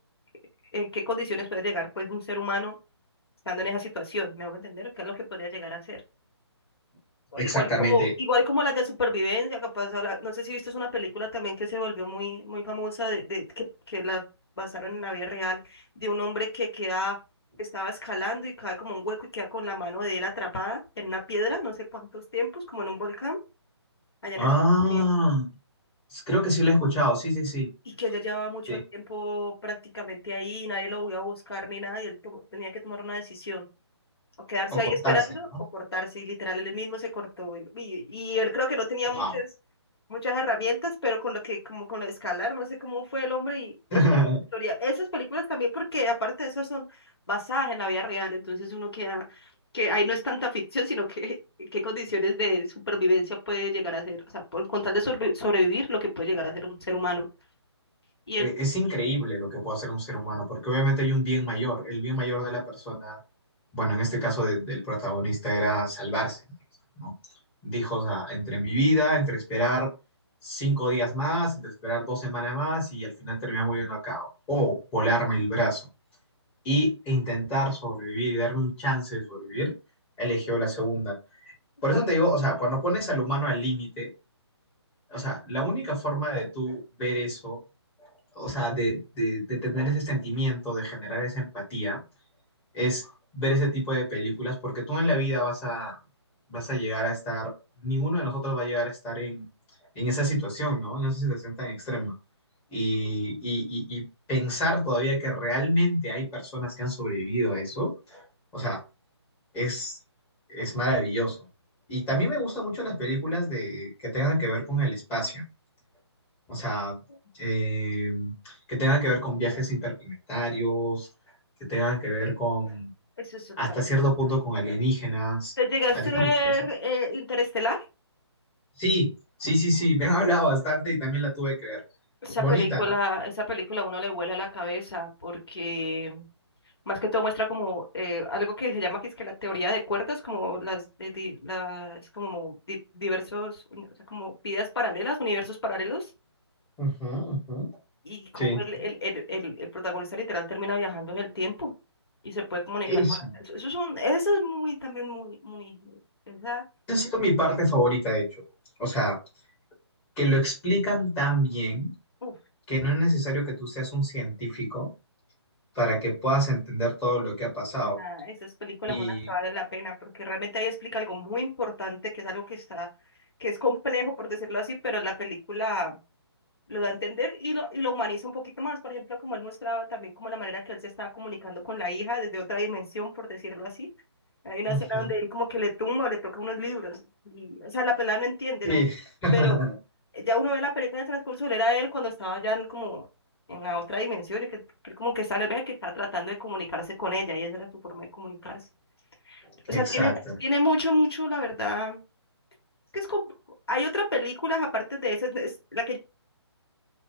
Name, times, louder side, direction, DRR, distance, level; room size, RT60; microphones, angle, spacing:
voice 1, 0.7-2.8 3.5-6.0 7.3-14.2 14.6-17.2 17.6-23.4 24.2-24.5 24.9-25.0 28.0-33.7 34.5-35.5 35.7-39.5 40.1-44.1 44.5-47.0 47.3-49.5 49.7-57.3 58.3-58.5 123.2-123.8 125.6-127.8 132.2-136.2 136.9-143.8 144.1-146.1 148.0-151.7 152.2-152.9 153.5-156.0 156.3-156.6 162.2-162.3 167.8-172.9 173.4-176.0 176.7-183.9 184.4-187.0 187.2-188.8 189.3-189.6 190.1-193.0 193.5-198.6 199.3-200.1 200.4-202.0 202.9-203.3 203.7-206.0, left 2 dB, 60° left, 1 dB, 0.9 m, -30 dB
voice 2, 7.4-8.1 24.4-25.5 26.1-27.7 28.7-28.8 34.7-35.2 35.5-35.6 39.1-39.4 43.9-44.4 58.4-63.2 63.7-66.4 67.0-67.1 67.6-69.9 70.4-75.8 76.6-79.7 80.2-81.1 81.4-81.5 81.8-84.1 85.1-87.6 88.3-92.0 92.7-96.0 96.5-97.5 97.8-99.5 99.9-102.1 102.7-108.2 108.5-108.8 109.5-110.0 110.5-111.4 111.9-115.4 116.5-117.0 117.4-121.1 121.7-122.9 123.6-125.5 125.9-126.5 128.8-129.1 129.4-131.8 132.4-132.8 146.8-147.7 148.4-148.6 152.9-153.3 156.9-158.3 158.8-159.2 160.2-161.9 162.7-164.9 165.7-168.0 168.9-169.3 184.7-185.1 188.6-189.7 199.7-200.3, equal, 10° left, -4 dB, 1.0 m, -27 dB
2.1 x 2.0 x 3.4 m, 0.28 s
figure-of-eight pair, 145°, 15 cm